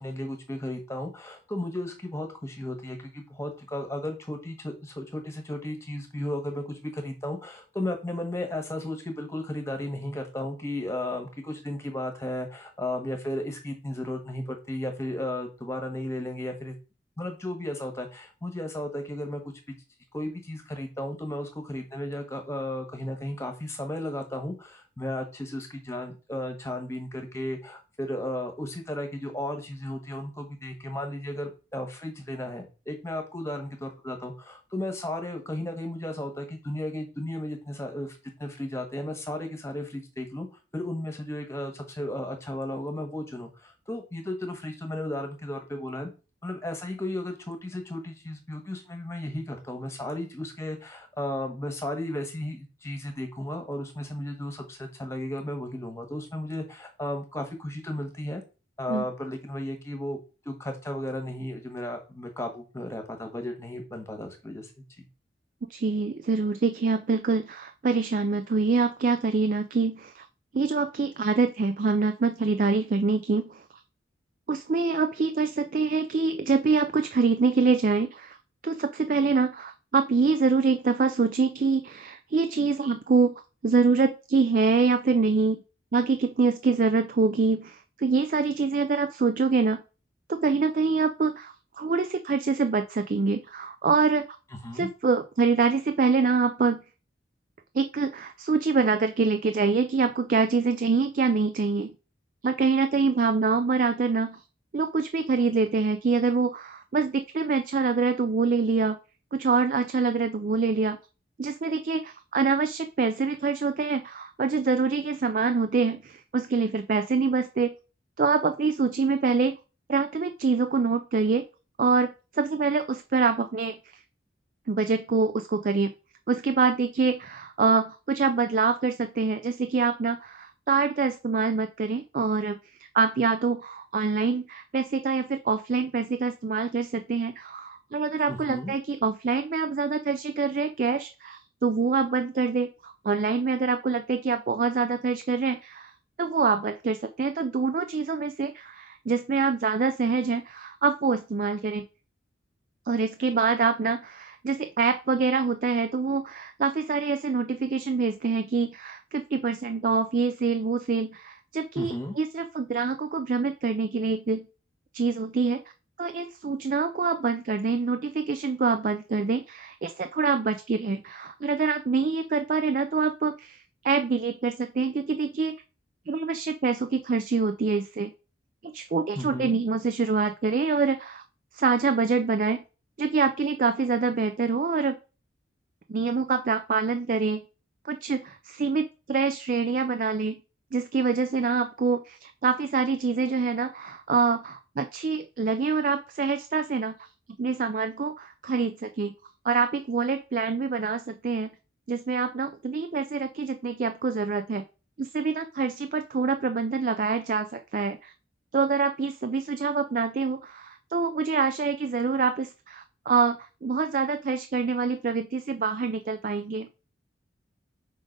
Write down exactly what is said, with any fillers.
अपने लिए कुछ भी खरीदता हूँ, तो मुझे उसकी बहुत खुशी होती है क्योंकि बहुत क अगर छोटी छ सो छोटी से छोटी चीज़ भी हो, अगर मैं कुछ भी खरीदता हूँ, तो मैं अपने मन में ऐसा सोच के बिल्कुल खरीदारी नहीं करता हूँ कि अ, कि कुछ दिन की बात है अ, या फिर इसकी इतनी ज़रूरत नहीं पड़ती या फिर अ, दोबारा नहीं ले लेंगे या फिर मतलब जो भी ऐसा होता है। मुझे ऐसा होता है कि अगर मैं कुछ भी ची कोई भी चीज़ खरीदता हूँ, तो मैं उसको खरीदने में जा क अ, कहीं न कहीं काफ़ी समय लगाता हूँ। मैं अच्छे से उसकी जान अ, छान-बीन करके फिर अ, उसी तरह की जो और चीज़ें होती हैं उनको भी देख के मान लीजिए अगर अ, फ्रिज लेना है, एक मैं आपको उदाहरण के तौर पे बताता हूँ, तो मैं सारे कहीं न कहीं मुझे ऐसा होता है कि दुनिया के दुनिया में जितने सा अ, जितने फ्रिज आते हैं, मैं सारे के सारे फ्रिज देख लूँ, फिर उनमें से जो एक अ, सबसे अ, अच्छा वाला होगा मैं वो चुनूँ। तो ये तो चलो फ्रिज तो मैंने उदाहरण के तौर पे बोला है, मतलब ऐसा ही कोई अगर छोटी से छोटी चीज़ भी होगी उसमें भी मैं यही करता हूँ। मैं सारी च उसके अ, मैं सारी वैसी ही चीज़ें देखूँगा और उसमें से मुझे जो सबसे अच्छा लगेगा मैं वही लूँगा। तो उसमें मुझे अ, काफ़ी खुशी तो मिलती है। अ, हुँ। पर लेकिन वही है कि वो जो खर्चा वग़ैरह नहीं है जो मेरा मैं काबू में रह पाता, बजट नहीं बन पाता उसकी वज़ह से। जी। जी, ज़रूर। देखिए, आप बिल्कुल परेशान मत होइए। आप क्या करिए ना कि ये जो आपकी आदत है भावनात्मक खरीदारी करने की, उसमें आप ये कर सकते हैं कि जब भी आप कुछ खरीदने के लिए जाएँ, तो सबसे पहले ना आप ये ज़रूर एक दफ़ा सोचें कि ये चीज़ आपको ज़रूरत की है या फिर नहीं, आगे कितनी उसकी ज़रूरत होगी। तो ये सारी चीज़ें अगर आप सोचोगे ना, तो कहीं न कहीं आप थोड़े-से खर्चे से बच सकेंगे। और हुँ, हुँ। सिर्फ़ खरीदारी से पहले ना आप एक सूची बना कर के लेके जाइए कि आपको क्या चीज़ें चाहिए, क्या नहीं चाहिए। और कहीं न कहीं भावनाओं पर आकर ना लोग कुछ भी खरीद लेते हैं कि अगर वो बस दिखने में अच्छा लग रहा है तो वो ले लिया, कुछ और अच्छा लग रहा है तो वो ले लिया। जिसमें देखिए अनावश्यक पैसे भी खर्च होते हैं और जो ज़रूरी के सामान होते हैं, उसके लिए फिर पैसे नहीं बचते। तो आप अपनी सूची में पहले प्राथमिक चीज़ों को नोट करिए और सबसे पहले उस पर आप अपने बजट को उसको करिए। उसके बाद देखिए अ, कुछ आप बदलाव कर सकते हैं, जैसे कि आप ना कार्ड का इस्तेमाल मत करें और आप या तो ऑनलाइन पैसे का या फिर ऑफ़लाइन पैसे का इस्तेमाल कर सकते हैं। और अगर हुँ, आपको लगता हुँ। है कि ऑफ़लाइन में आप ज़्यादा खर्चे कर रहे हैं कैश, तो वो आप बंद कर दें। ऑनलाइन में अगर आपको लगता है कि आप बहुत ज़्यादा खर्च कर रहे हैं, तो वो आप बंद कर सकते हैं। तो दोनों चीज़ों में से जिसमें आप ज़्यादा सहज हैं, आप वो इस्तेमाल करें। और इसके बाद आप ना जैसे ऐप वगैरह होता है तो वो काफ़ी सारे ऐसे नोटिफ़िकेशन भेजते हैं कि फ़िफ़्टी परसेंट ऑफ ये सेल, वो सेल, जबकि हुँ, हुँ। ये सिर्फ़ ग्राहकों को भ्रमित करने के लिए एक चीज़ होती है। तो इन सूचनाओं को आप बंद कर दें, इन नोटिफ़िकेशन को आप बंद कर दें, इससे थोड़ा आप बच के रहें। और अगर आप नहीं ये कर पा रहे ना तो आप ऐप डिलीट कर सकते हैं क्योंकि देखिए अनावश्यक पैसों की खर्ची होती है इससे। हुँ, छोटे-छोटे हुँ। नियमों से शुरुआत करें और साझा बजट बनाएँ, जो कि आपके लिए काफ़ी ज़्यादा बेहतर हो और नियमों का पा पालन करें। कुछ सीमित क्रय श्रेणियाँ बना लें, जिसकी वजह से ना आपको काफ़ी सारी चीज़ें जो है ना अ, अच्छी लगें और आप सहजता से ना अपने सामान को खरीद सकें। और आप एक वॉलेट प्लान भी बना सकते हैं, जिसमें आप ना उतने ही पैसे रखें जितने की आपको ज़रूरत है। इससे भी ना खर्चे पर थोड़ा प्रबंधन लगाया जा सकता है। तो अगर आप ये सभी सुझाव अपनाते हो, तो मुझे आशा है कि ज़रूर आप इस अ, बहुत ज़्यादा खर्च करने वाली प्रवृत्ति से बाहर निकल पाएँगे।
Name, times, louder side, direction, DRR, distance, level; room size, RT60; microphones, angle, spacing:
voice 1, 0.0-16.7 17.2-19.4 20.1-40.5 40.7-46.1 46.4-58.4 58.8-60.2 60.4-64.7 65.0-65.1 94.5-94.9 138.3-138.7 161.7-162.2 179.1-179.6, left 1 dB, 15° left, 4 dB, 1.2 m, -34 dB
voice 2, 65.7-70.3 70.5-73.6 74.5-78.4 78.6-83.3 83.6-85.6 85.9-89.8 90.3-94.4 94.8-96.8 97.7-101.9 102.4-104.4 104.7-109.0 109.3-111.0 111.4-117.7 118.2-119.6 119.9-121.4 121.8-123.8 124.7-125.9 126.3-132.6 132.9-145.9 146.2-151.9 152.9-164.5 164.9-165.6 166.0-173.6 173.8-175.6 176.1-178.1 178.6-181.2 181.5-182.6 183.0-185.0 185.9-187.4 187.9-190.4 190.7-197.0 197.4-199.1 199.4-201.5 201.9-204.6 205.0-208.1 208.5-213.4 213.6-216.7, right 4 dB, 45° right, 9 dB, 0.4 m, -25 dB
5.1 x 3.7 x 5.1 m, 0.32 s
head